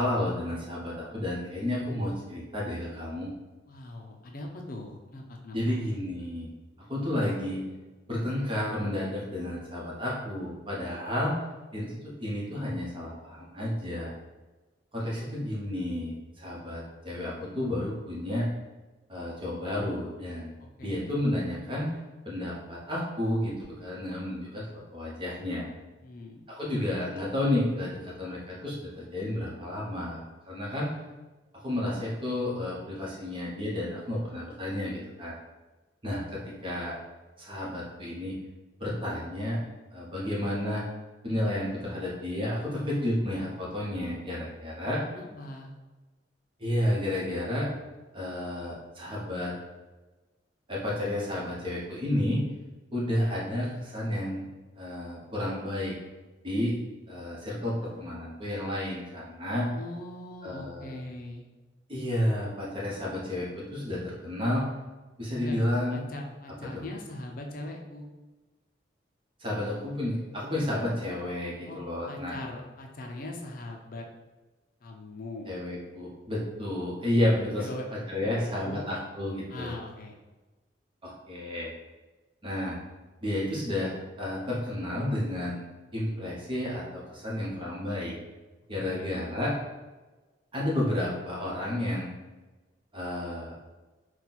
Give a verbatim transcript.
Salah loh dengan sahabat aku dan kayaknya aku mau cerita deh ke kamu. Wow, ada apa tuh? Kenapa kenapa? Jadi gini, aku tuh lagi bertengkar mendadak dengan sahabat aku. Padahal itu tuh ini tuh hanya salah paham aja. Konteksnya tuh gini, sahabat cewek aku tuh baru punya eh, cowok baru dan dia Oke. tuh menanyakan pendapat aku gitu kan dengan menunjukkan foto wajahnya. Mmm, Aku juga nggak tahu nih kedekatan mereka itu sudah terjadi berapa lama karena kan aku merasa itu eh, privasinya dia dan aku nggak pernah bertanya gitu kan. Nah, ketika sahabatku ini bertanya, eee, bagaimana penilaianku terhadap dia, aku terkejut melihat fotonya. Gara-gara kenapa? iya, gara-gara, eee, sahabat eh, pacarnya sahabat cewekku ini udah ada kesan yang, eee, kurang baik di, eee, circle pertemananku yang lain. Karena, Oh, eee oke. iya, pacarnya sahabat cewekku itu sudah terkenal bisa Bentar, dibilang, pacar apa tuh, pacarnya sahabat cewekmu? sahabat aku pun aku punya sahabat cewek gitu Oh, loh. Nah, pacar pacarnya sahabat kamu? cewekku betul, iya betul, se pacarnya sahabat Oh, aku gitu. ah, oke. Oke. Nah, dia itu sudah, eee, terkenal dengan impresi atau kesan yang kurang baik. Gara-gara ada beberapa orang yang, eee,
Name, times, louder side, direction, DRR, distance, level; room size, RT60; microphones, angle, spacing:
voice 1, 0.0-3.3 5.5-6.5 6.9-7.6 8.1-11.4 11.7-14.1 14.9-18.5 19.1-20.5 20.8-22.0 22.2-24.7 24.9-25.7 26.5-30.9 31.6-35.3 36.0-37.0 37.4-38.4 38.8-39.6 39.9-40.8 41.2-45.0 46.6-47.7 48.1-49.5 50.7-52.4 52.9-54.5 54.8-55.9 56.4-56.7 57.1-59.7 60.4-60.9 61.9-64.7 65.2-66.0 66.7-66.9 69.4-72.3 75.5-79.8 81.0-81.7 82.4-82.8 83.2-85.6 85.9-88.1 88.7-89.5 90.5-92.1 92.9-93.5, left 1 dB, 30° right, -5 dB, 1.0 m, -31 dB
voice 2, 3.7-5.8 20.6-21.2 26.0-26.4 44.8-45.7 59.7-61.5 65.3-65.6 65.9-68.1 71.7-71.8 72.0-74.1 74.8-75.5 77.6-77.8 78.2-78.8 79.5-80.1 88.8-89.1, left 2 dB, 50° left, 1 dB, 0.5 m, -41 dB
4.2 x 2.3 x 4.1 m, 1.2 s
head